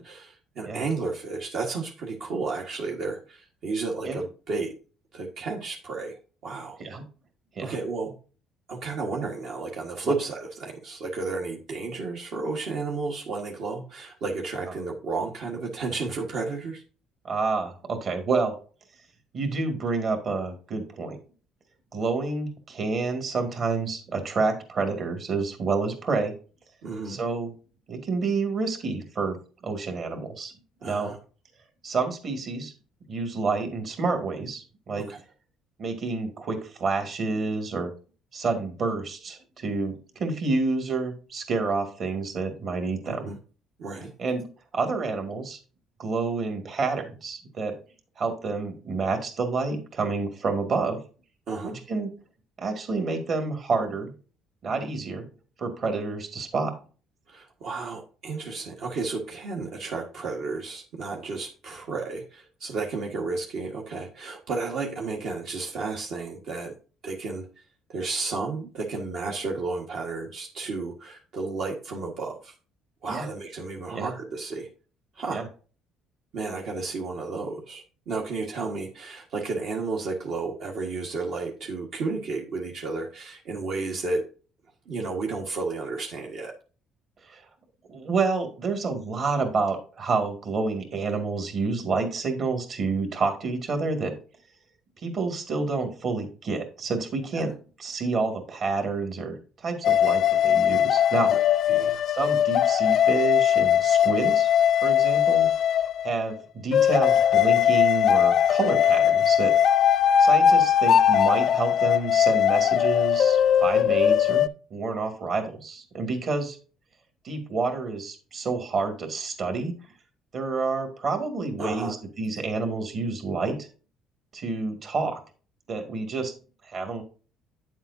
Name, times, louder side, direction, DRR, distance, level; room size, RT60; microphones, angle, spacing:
voice 1, 0.0-4.7 5.1-6.1 6.4-6.8 7.6-8.2 8.7-16.8 26.8-27.2 30.8-31.2 35.0-35.2 43.1-43.4 43.8-44.1 51.5-51.8 57.3-66.8 67.0-72.5 73.0-74.7 75.1-75.4 76.3-84.2 84.8-86.5 97.3-97.4 101.3-101.4 101.7-102.0 121.6-121.9, right 3 dB, 60° right, 0 dB, 1.6 m, -32 dB
voice 2, 17.2-18.5 19.3-21.2 21.9-26.4 27.1-27.5 27.9-30.5 30.8-31.1 31.8-32.7 33.1-35.1 35.8-37.9 38.3-43.3 44.2-44.5 44.7-45.6 46.0-47.7 48.2-51.0 51.6-52.1 52.6-54.1 54.6-55.3 55.6-56.7 73.1-73.3 73.9-74.1 75.3-75.5 87.2-87.4 87.9-94.1 95.0-97.5 97.8-101.3 102.1-104.5 104.8-105.5 106.0-109.5 110.2-116.6 117.2-119.7 120.3-123.6 124.3-125.2 125.7-126.3 126.7-127.0, right 4 dB, 40° right, 5 dB, 2.1 m, -29 dB
Native American Style flute in A, 99.8-106.2 106.7-114.5, left 9 dB, 50° left, 0.5 m, -20 dB
9.5 x 7.4 x 2.7 m, 0.37 s
cardioid pair, 140°, 0 cm